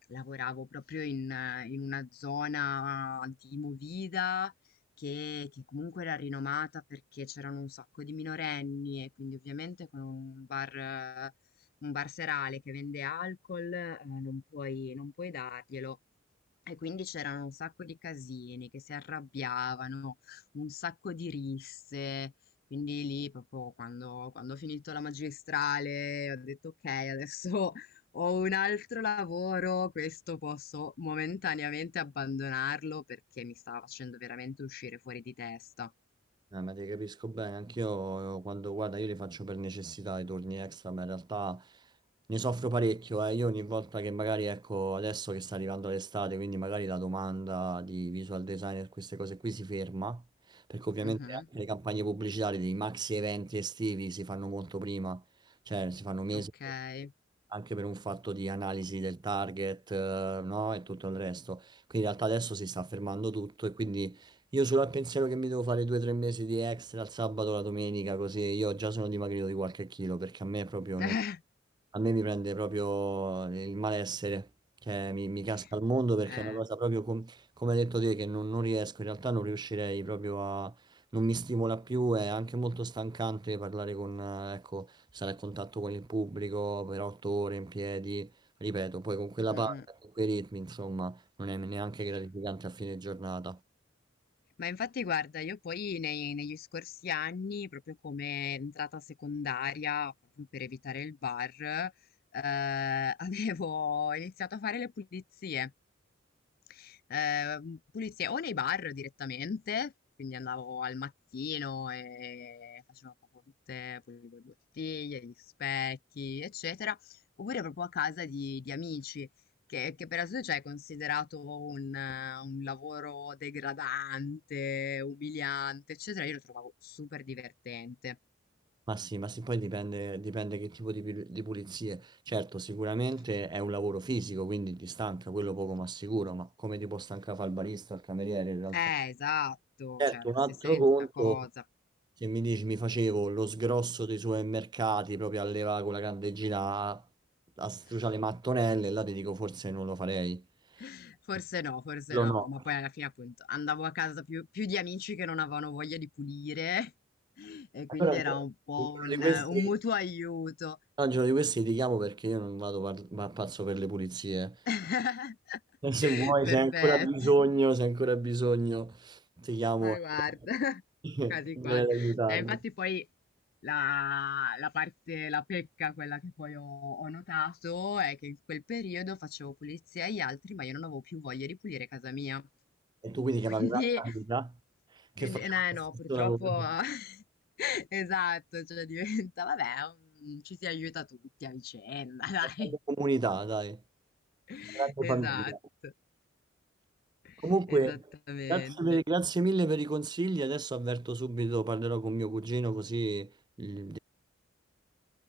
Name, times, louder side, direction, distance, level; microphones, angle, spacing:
voice 1, 0.1-4.5 5.0-11.3 11.8-16.0 16.7-22.3 22.7-35.9 51.0-51.5 56.3-57.1 71.0-71.4 76.3-76.6 89.5-89.9 94.6-101.9 102.3-105.7 106.7-109.9 110.2-113.1 113.7-115.3 115.6-119.3 119.7-128.2 138.7-140.2 140.6-140.8 141.2-141.5 150.8-156.9 157.4-160.8 164.7-165.6 166.0-167.1 169.8-170.8 171.3-173.1 173.6-182.5 183.6-184.1 185.2-187.2 187.6-192.8 194.5-195.5 195.8-195.9 197.2-198.0 198.3-199.0, left 7 dB, 50° left, 0.4 m, -35 dB
voice 2, 36.5-41.6 42.3-50.2 50.5-55.2 55.7-56.5 57.5-71.1 71.9-74.5 74.8-80.7 81.1-88.3 88.6-93.6 128.9-138.8 140.0-141.5 142.2-147.0 147.6-150.4 150.8-150.9 152.1-152.5 158.0-158.4 158.8-159.7 161.0-164.6 165.8-170.0 171.0-172.6 183.0-184.5 185.2-185.5 186.1-186.7 192.6-193.8 194.7-195.6 197.4-198.0 198.5-203.3 203.6-204.0, right 3 dB, 20° right, 0.4 m, -32 dB
head